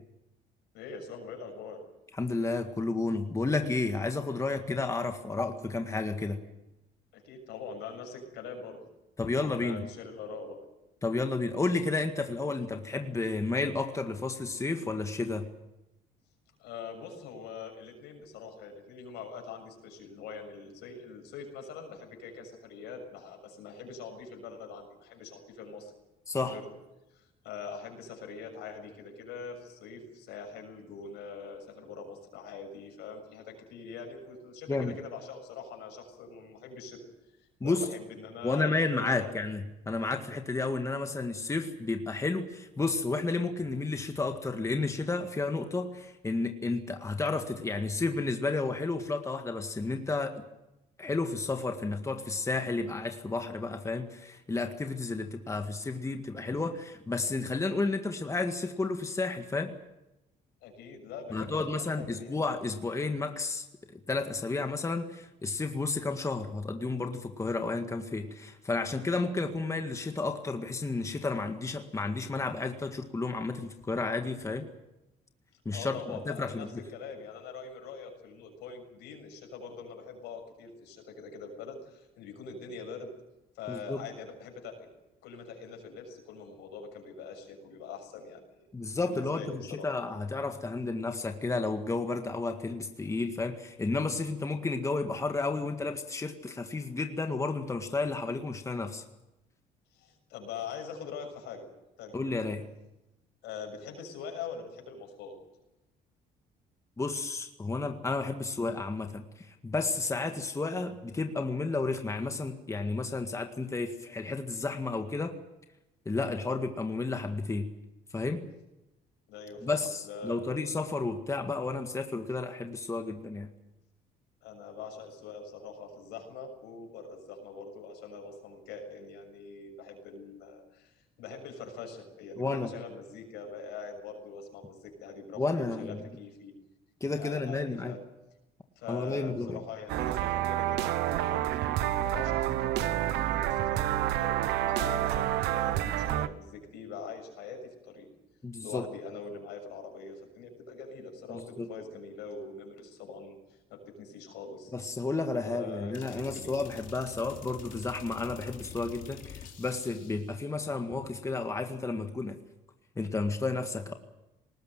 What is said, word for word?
ايه يا صاحبي، ايه الاخبار؟ الحمد لله كله بونو. بقول لك ايه، عايز اخد رايك كده، اعرف ارائك في كام حاجه كده. اكيد طبعا، ده نفس الكلام برضه. طب يلا خلينا بينا. نشير الاراء بقى. طب يلا بينا، قول لي كده انت في الاول، انت بتحب مايل اكتر لفصل الصيف ولا الشتاء؟ آه بص، هو الاثنين بصراحه، الاثنين ليهم اوقات عندي سبيشال، اللي هو يعني الصي... الصيف مثلا بحب كده كده سفريات بح... بس ما بحبش اقضيه في البلد عندي، ما بحبش اقضيه في المصيف صح. غيره. آه، احب سفريات عادي كده كده في الصيف، ساحل، جونه، سافر بره مصر عادي، فاهم؟ في حتت كتير يعني. والشتاء كده كده جامد. بعشقه بصراحه، انا شخص محب الشتاء. لو بص، بحب ان وانا انا مايل اعيش معاك، الجو. يعني انا معاك في الحته دي قوي، ان انا مثلا الصيف بيبقى حلو. بص، واحنا ليه ممكن نميل للشتاء اكتر؟ لان الشتاء فيها نقطه ان انت هتعرف تت... يعني الصيف بالنسبه لي هو حلو في لقطه واحده بس، ان انت حلو في السفر، في انك تقعد في الساحل، يبقى قاعد في بحر بقى، فاهم؟ الاكتيفيتيز اللي بتبقى في الصيف دي بتبقى حلوه. بس خلينا نقول ان انت مش هتبقى قاعد الصيف كله في الساحل، فاهم؟ اكيد، لا ده كده هتقعد كده طبعا، مثلا ده اكيد. اسبوع اسبوعين ماكس، ثلاث اسابيع مثلا. الصيف بص كام شهر هتقضيهم برضو في القاهره او ايا كان فين. فانا عشان كده ممكن اكون مايل للشتاء اكتر، بحيث ان الشتاء انا ما عنديش ما عنديش مانع ابقى قاعد الثلاث شهور كلهم عامه في القاهره عادي، فاهم؟ مش اه شرط طبعا، اسافر ما انا عشان نفس الصيف. الكلام يعني، انا رايي من رايك في البوينت دي، ان الشتاء برضه انا بحب اقعد كتير في الشتاء كده كده في بلد ان بيكون الدنيا برد. بالظبط. فعادي انا بحب اتقل، كل ما تقلنا في اللبس كل ما الموضوع كان بيبقى اشيك وبيبقى احسن يعني. بالظبط، اللي هو بالنسبه انت في لي بصراحه. الشتاء هتعرف تهندل نفسك كده، لو الجو برد قوي هتلبس تقيل، فاهم؟ انما الصيف انت ممكن الجو يبقى حر قوي وانت لابس تيشيرت خفيف جدا، وبرضه انت مش طايق اللي حواليك ومش طايق نفسك. طب عايز اخد رايك في حاجه قول لي تانية. يا رايق. أه، بتحب السواقه ولا بتحب المواصلات؟ بص، هو انا انا بحب السواقه عامه. بس ساعات السواقه بتبقى ممله ورخمه، يعني مثلا يعني مثلا ساعات انت في الحتت الزحمه او كده، لا الحوار بيبقى ممل حبتين، فاهم؟ ايوه فاهمك بس لو ده. طريق سفر وبتاع بقى وانا مسافر وكده، لا احب السواقه جدا يعني. انا بعشق السواقه بصراحه، في الزحمه وبره الزحمه برضو، عشان انا اصلا كائن يعني بحب ال بحب الفرفشه، يعني بحب وانا اشغل مزيكا، بقى قاعد برضو بسمع مزيكتي عادي براحتي، وانا بشغل تكييفي. كده كده انا عادي، مالي فاهم؟ معاك. انا رايي من فبصراحه رايك. يعني السواقه كده كده بعشقها. بس فببقى مشغل مزيكتي بقى، عايش حياتي في الطريق لوحدي، بالظبط. انا واللي معايا في العربيه، فالدنيا بتبقى جميله بصراحه، بتبقى بالظبط. فايز جميله وميموريز طبعا ما بتتنسيش خالص. بس هقول لك على حاجه، يعني انا انا السواقه بحبها، سواء برضو في زحمه انا بحب السواقه جدا. بس بيبقى في مثلا مواقف كده، او عارف انت لما تكون انت مش طايق نفسك،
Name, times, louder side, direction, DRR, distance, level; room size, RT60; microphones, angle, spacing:
voice 1, 0.7-1.8 7.1-8.8 9.2-10.6 16.6-25.9 26.4-26.7 27.1-37.0 37.4-39.3 60.6-62.4 75.7-83.1 83.5-84.9 85.2-88.7 89.0-89.9 99.9-101.7 102.0-102.2 103.4-105.3 119.3-120.5 124.4-136.5 137.2-138.0 138.8-148.1 148.6-154.7 155.3-156.5, left 5 dB, 85° left, 3 dB, 6.8 m, -43 dB
voice 2, 2.2-6.4 9.2-9.9 11.0-15.5 26.3-26.6 34.7-35.0 37.6-37.9 38.4-50.4 51.0-59.7 61.3-63.7 64.1-74.6 75.7-76.8 83.7-84.0 88.7-89.4 89.8-99.0 102.1-102.6 107.0-115.4 116.1-117.7 118.1-118.5 119.6-123.5 132.4-132.7 135.4-136.0 137.0-138.0 138.9-139.6 148.4-148.8 151.3-151.7 154.7-162.4 163.0-163.9, left 3 dB, 15° left, 6 dB, 1.8 m, -32 dB
sound 1, 139.9-146.3, right 13 dB, 85° right, 1.1 m, -28 dB
sound 2, 155.9-160.4, left 8 dB, 55° left, 3.1 m, -47 dB
20.0 x 19.5 x 9.2 m, 0.95 s
cardioid pair, 110°, 17 cm